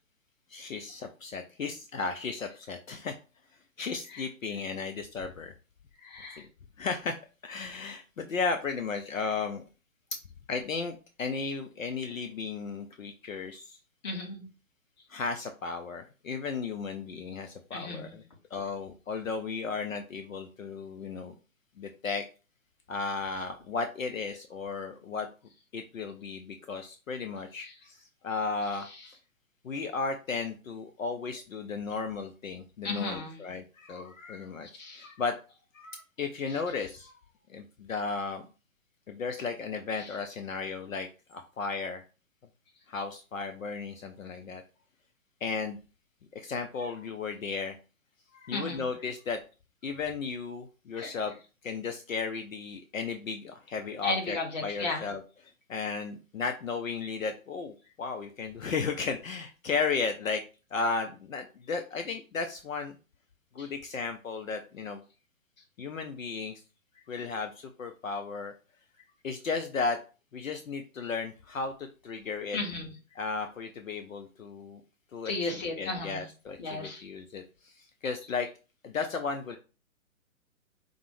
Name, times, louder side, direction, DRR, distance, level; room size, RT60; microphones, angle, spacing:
voice 1, 0.5-3.2 3.8-5.5 6.4-6.5 6.8-7.2 7.4-9.6 10.5-13.8 15.1-18.2 18.5-21.3 21.8-22.2 22.9-25.3 25.7-28.9 29.6-34.7 34.9-35.3 35.7-37.1 37.5-38.4 39.1-42.0 42.9-44.6 45.4-45.8 46.3-47.8 48.3-49.4 49.8-51.3 51.6-60.4 60.7-62.9 63.5-65.0 65.8-66.6 67.1-68.5 69.2-70.0 70.3-72.6 73.1-74.8 75.1-78.5 78.8-79.6, left 4 dB, 70° left, 7 dB, 0.6 m, -35 dB
voice 2, 6.0-6.4 14.0-14.5 17.7-18.2 32.8-33.4 34.8-35.1 48.5-48.9 51.0-51.1 54.0-55.0 63.6-63.7 72.5-72.9 75.3-76.2 76.6-77.0, left 3 dB, 30° left, 1 dB, 1.1 m, -34 dB
5.0 x 2.1 x 3.3 m, 0.33 s
figure-of-eight pair, 125°, 42 cm